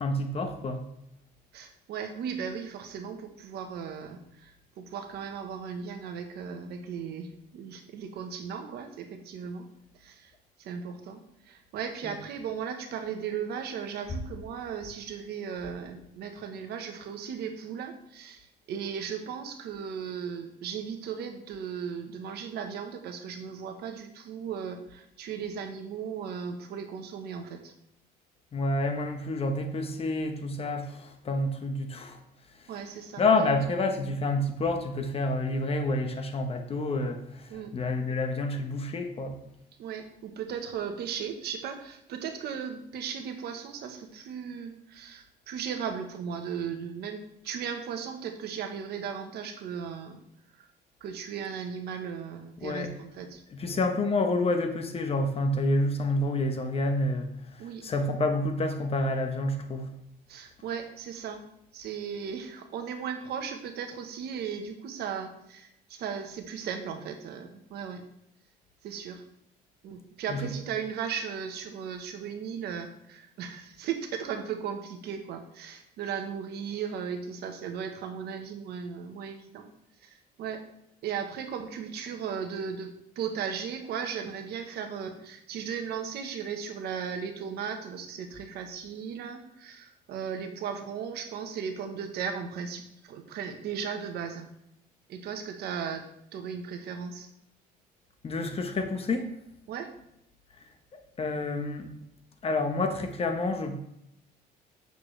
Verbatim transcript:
un petit port, quoi. Ouais, oui, bah oui, forcément, pour pouvoir, euh, pour pouvoir quand même avoir un lien avec, euh, avec les, les continents, quoi, c'est effectivement, c'est important. Ouais, puis après, bon, voilà, tu parlais d'élevage, euh, j'avoue que moi, euh, si je devais euh, mettre un élevage, je ferais aussi des poules, et je pense que j'éviterais de, de manger de la viande, parce que je me vois pas du tout euh, tuer les animaux euh, pour les consommer, en fait. Ouais, moi non plus, genre dépecer, tout ça, pff, pas mon truc du tout. Ouais, c'est ça. Non, mais après, ouais, si tu fais un petit port, tu peux te faire euh, livrer ou aller chercher en bateau euh, de Mm. la, de la viande chez le boucher, quoi. Ouais, ou peut-être euh, pêcher, je sais pas, peut-être que pêcher des poissons, ça serait plus, plus gérable pour moi. De, de même tuer un poisson, peut-être que j'y arriverais davantage que, euh, que tuer un animal euh, terrestre, Ouais. en fait. Et puis c'est un peu moins relou à dépecer, genre, enfin, t'as juste un endroit où il y a les organes, euh, Oui, ça prend pas beaucoup de place comparé à la viande, je trouve. ouais, c'est ça. C'est, on est moins proche peut-être aussi, et du coup, ça, ça, c'est plus simple en fait. Euh, Ouais, ouais, c'est sûr. Mm. Puis après, si tu as une vache euh, sur, euh, sur une île, euh, c'est peut-être un peu compliqué, quoi. De la nourrir euh, et tout ça, ça doit être à mon avis moins, euh, moins évident. Ouais. Et après, comme culture euh, de, de potager, quoi, j'aimerais bien faire. Euh, si je devais me lancer, j'irais sur la- les tomates parce que c'est très facile. Euh, les poivrons, je pense, et les pommes de terre en principe, pr- déjà de base. Et toi, est-ce que t'as, t'aurais une préférence? De ce que je ferais pousser, Ouais? euh, alors moi, très clairement, je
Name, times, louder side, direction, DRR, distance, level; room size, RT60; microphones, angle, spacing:
voice 1, 0.0-0.9 12.0-12.1 28.5-32.2 33.2-39.4 52.6-52.9 53.5-59.9 70.3-70.5 98.2-99.3 100.9-101.9 102.4-103.8, left 2 dB, 35° left, 6 dB, 1.1 m, -29 dB
voice 2, 1.5-9.7 10.0-10.3 10.6-27.7 32.7-33.2 37.5-37.7 39.8-50.2 50.6-50.7 51.0-53.4 57.6-57.8 60.3-61.4 61.7-68.0 68.8-69.2 69.8-79.7 80.0-80.6 81.0-94.5 95.1-96.1 96.3-97.3 99.7-99.9, right 7 dB, 70° right, 5 dB, 1.2 m, -36 dB
8.4 x 6.8 x 3.3 m, 0.78 s
cardioid pair, 110°, 17 cm